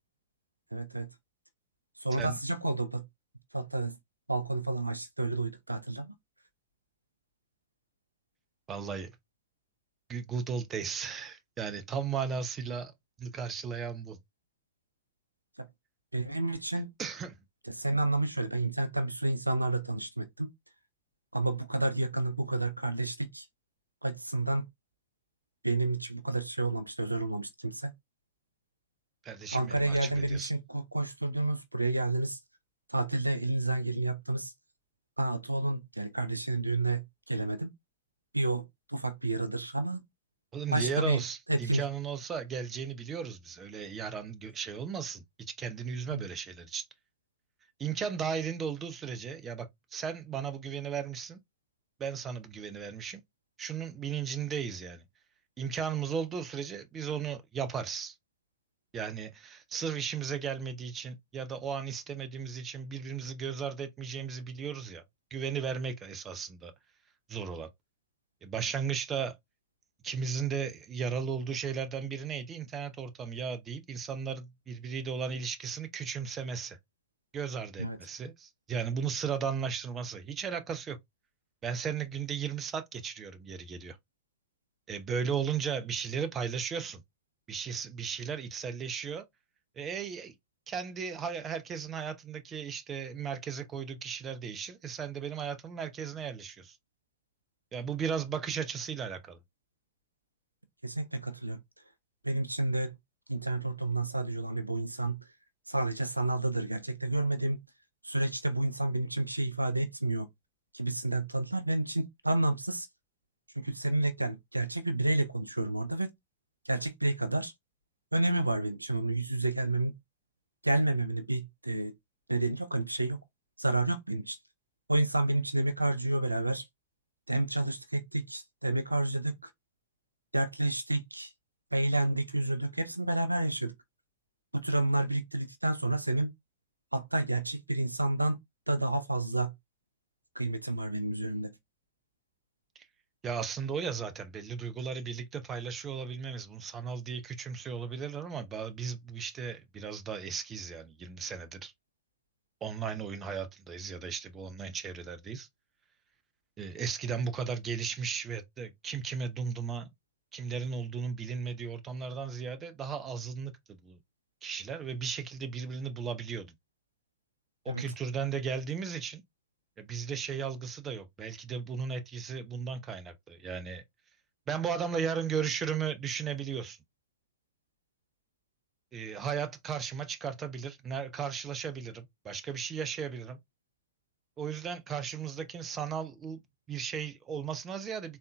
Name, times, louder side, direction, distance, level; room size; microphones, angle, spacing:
voice 1, 0.7-1.1 2.0-3.1 3.5-3.9 4.3-6.1 16.1-16.9 17.6-20.5 21.3-23.5 24.0-24.7 25.6-27.9 29.5-32.4 32.9-34.5 35.2-37.7 38.3-40.0 40.7-41.2 41.5-41.8 46.1-46.3 77.8-78.0 100.8-101.6 102.2-103.0 103.3-105.2 105.7-107.6 108.0-110.3 110.7-112.9 113.6-116.1 116.7-117.5 118.1-119.9 120.6-121.9 122.3-123.2 123.6-124.4 124.9-126.6 127.3-129.5 130.3-131.3 131.7-133.7 134.5-136.3 136.9-138.4 138.7-139.5 140.4-141.5 167.7-167.8, right 2 dB, 85° right, 0.3 m, -30 dB
voice 2, 8.7-9.1 10.1-12.9 13.2-14.2 17.0-17.3 29.2-30.5 40.5-46.8 47.8-51.4 52.0-53.2 53.6-55.0 55.6-58.1 58.9-65.0 65.3-66.7 67.3-67.7 68.4-69.4 70.0-76.8 77.3-81.0 81.6-84.0 84.9-87.0 87.5-89.3 89.8-90.3 90.7-96.8 97.7-99.4 143.2-151.7 152.6-155.5 156.6-159.9 160.3-164.0 164.4-166.5 167.7-169.2 169.8-173.8 174.5-176.8 178.9-183.4 184.4-186.4 186.7-188.2, right 6 dB, 25° right, 0.5 m, -36 dB
3.6 x 2.1 x 2.4 m
figure-of-eight pair, 90°, 0 cm